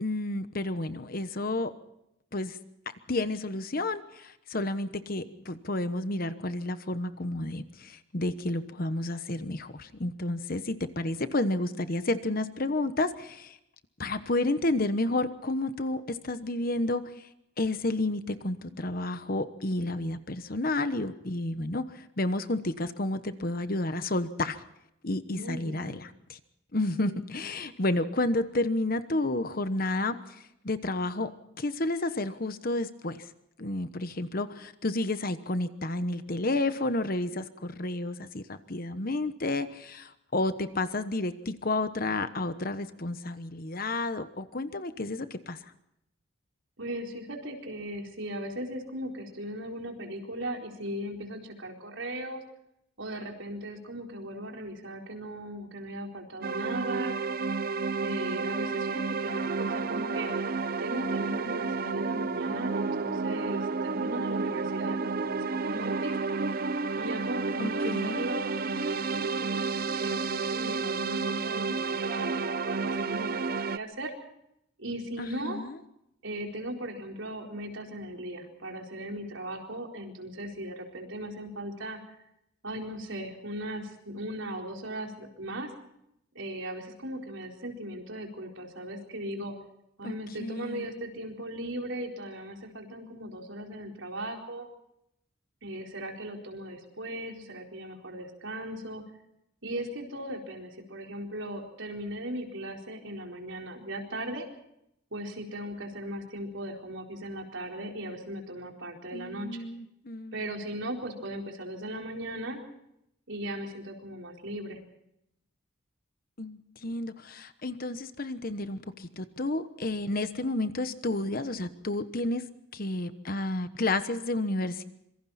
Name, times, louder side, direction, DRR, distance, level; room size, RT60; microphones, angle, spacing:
voice 1, 0.0-1.7 2.3-2.6 3.1-13.6 14.0-17.3 17.6-24.6 25.0-26.4 26.7-31.3 31.6-33.3 33.6-45.7 67.6-68.2 75.2-75.8 90.0-90.1 90.4-90.9 109.1-110.4 116.4-122.4 122.7-124.8, left 2 dB, 45° left, 11 dB, 1.1 m, -31 dB
voice 2, 25.3-26.0 27.0-27.2 46.8-52.4 53.0-57.1 58.0-66.2 67.0-74.1 74.8-75.6 76.2-82.0 82.6-85.7 86.3-89.5 90.0-94.7 95.6-99.0 99.6-104.5 105.1-109.6 110.3-112.6 113.3-114.8, right 1 dB, 70° right, 2 dB, 4.3 m, -38 dB
sound 1, 56.4-73.8, right 4 dB, 45° right, 0.7 m, -31 dB
26.0 x 24.0 x 4.3 m, 0.80 s
head